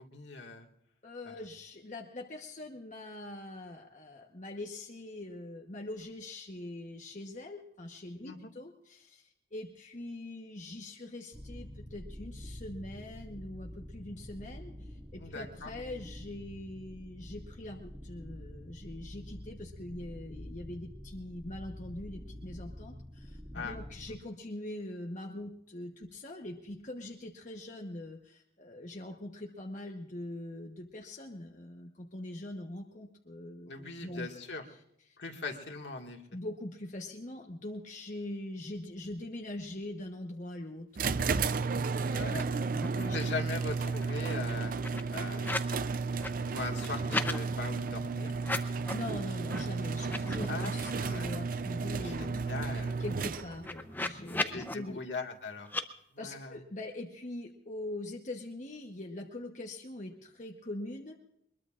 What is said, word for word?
promis, heu Heu, heu j la la personne m'a, heu, m'a laissé, heu, m'a logée chez chez elle, enfin chez lui Mmh mh. plutôt et puis j'y suis restée peut-être une semaine ou un peu plus d'une semaine et puis D'accord. après j'ai j'ai pris la route, heu, j'ai j'ai quitté parce qu'il y a il y avait des petits malentendus, des petites mésententes. Ah. Donc j'ai Mmh. continué, heu, ma route, heu, toute seule et puis comme j'étais très jeune, heu heu, j'ai rencontré pas mal de de personnes, heu, quand on est jeune, on rencontre, heu, du Oui, bien monde. sûr, plus facilement en effet. Beaucoup plus facilement, donc j'ai j'ai dé je déménageais d'un endroit à l'autre. Du coup, tu t'es jamais retrouvée, heu heu, pour un soir tu savais pas où dormir? Non, non, non, jamais, j'ai toujours Ah! réussi à trouver, heu, Génial! quelque part, oui. J'ai Tu es j'étais débrouillarde alors. parce que bah et puis aux États-Unis, il y a la colocation est très commune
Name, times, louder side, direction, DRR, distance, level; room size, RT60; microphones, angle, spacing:
voice 1, 0.1-0.7 1.2-1.4 8.2-8.5 15.2-15.7 23.5-23.8 24.1-24.2 33.7-34.6 35.2-36.2 41.9-42.6 43.1-44.7 45.1-45.6 46.4-48.3 50.5-51.3 52.0-53.0 54.4-55.7 56.1-56.6, left 3 dB, 65° left, 2 dB, 1.9 m, -40 dB
voice 2, 1.0-34.3 35.1-35.2 36.3-41.4 41.8-42.1 42.9-43.2 48.9-52.3 53.0-55.0 56.2-61.2, left 1 dB, 40° left, 1 dB, 1.1 m, -43 dB
sound 1, 11.3-24.2, equal, 20° right, 2.0 m, -47 dB
sound 2, 41.0-53.8, right 4 dB, 45° right, 0.5 m, -33 dB
sound 3, 42.3-42.4 42.7-43.4 43.7-45.8 46.1-47.4 48.3-49.1 49.5-49.6 50.0-51.3 51.7-51.8 52.1-54.7 55.6-55.8, left 2 dB, 10° left, 0.6 m, -38 dB
22.5 x 21.5 x 2.5 m, 0.77 s
head